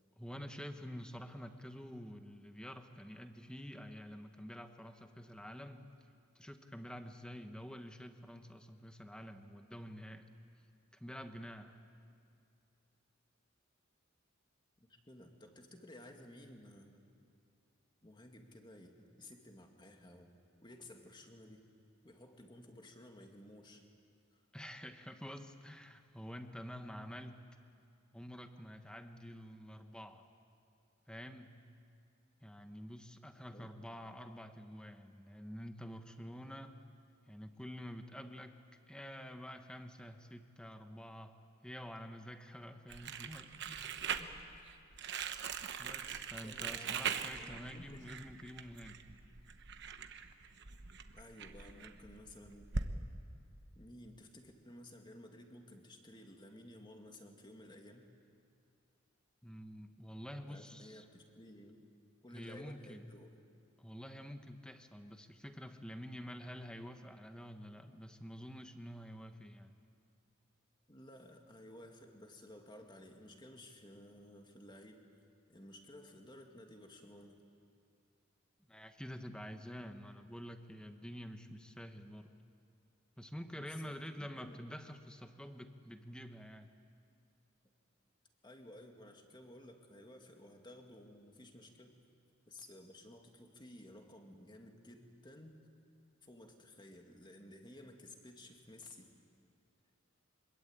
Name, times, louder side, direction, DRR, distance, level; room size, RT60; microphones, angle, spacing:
voice 1, 0.2-5.8 6.3-10.3 10.9-11.8 24.5-27.4 28.1-30.3 31.1-31.5 32.4-36.8 37.3-38.6 38.9-44.2 45.8-49.2 59.4-61.0 62.3-63.1 63.8-69.7 78.7-82.3 83.2-86.7, equal, 5° left, 7 dB, 1.2 m, -48 dB
voice 2, 14.8-17.0 18.0-20.3 20.6-21.6 22.0-23.8 24.3-24.4 33.5-33.7 44.2-44.3 46.4-48.1 51.1-52.9 53.8-58.1 60.5-61.8 62.2-63.3 70.9-75.0 75.5-77.4 83.5-84.6 88.4-92.0 92.5-95.6 96.2-99.1, left 1 dB, 20° left, 3 dB, 2.2 m, -55 dB
Crumpling crinkling, 42.9-52.9, right 6 dB, 60° right, 1.1 m, -42 dB
25.5 x 21.5 x 8.8 m, 2.5 s
head